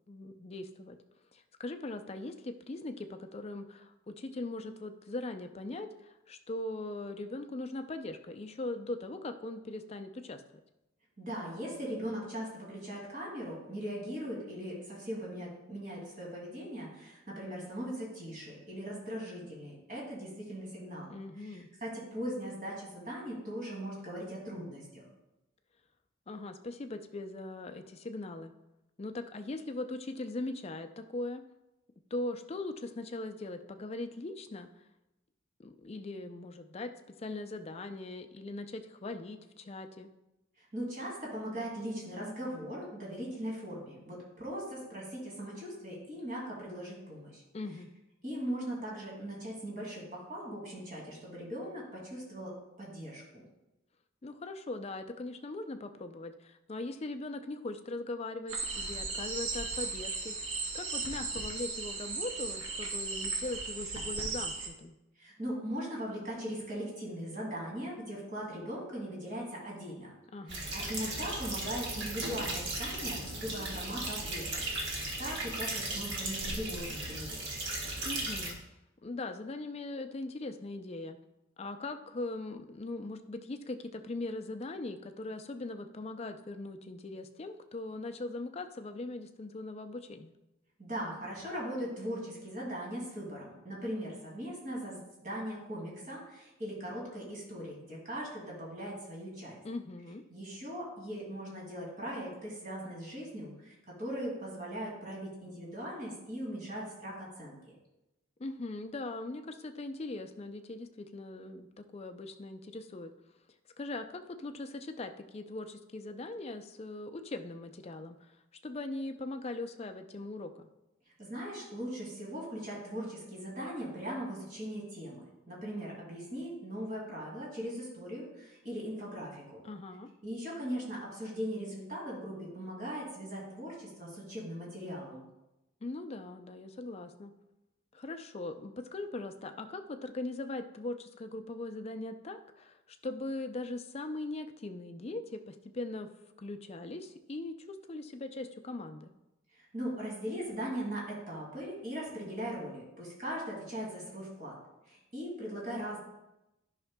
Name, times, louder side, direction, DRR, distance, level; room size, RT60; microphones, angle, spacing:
voice 1, 0.1-1.0 1.3-10.4 21.1-21.7 26.3-28.5 29.0-31.4 32.1-34.7 35.6-36.9 37.2-40.1 47.5-47.9 54.2-60.4 60.7-65.0 70.3-70.7 78.0-78.6 79.0-81.2 81.6-90.3 99.6-100.2 108.4-113.1 113.8-118.3 118.6-120.7 129.6-130.1 135.8-137.3 137.9-146.1 146.4-149.1, left 2 dB, 30° left, 8 dB, 0.4 m, -40 dB
voice 2, 11.2-21.1 21.4-25.1 40.6-47.4 48.2-53.4 65.2-70.1 70.5-77.5 90.8-99.6 100.3-107.6 121.2-125.2 125.5-129.6 130.2-135.3 149.5-154.6 154.9-156.0, equal, 40° right, -3 dB, 2.4 m, -39 dB
sound 1, 58.5-64.7, right 3 dB, 85° right, 1.1 m, -36 dB
sound 2, 70.5-78.5, right 2 dB, 55° right, 1.4 m, -36 dB
10.5 x 5.7 x 2.2 m, 0.93 s
head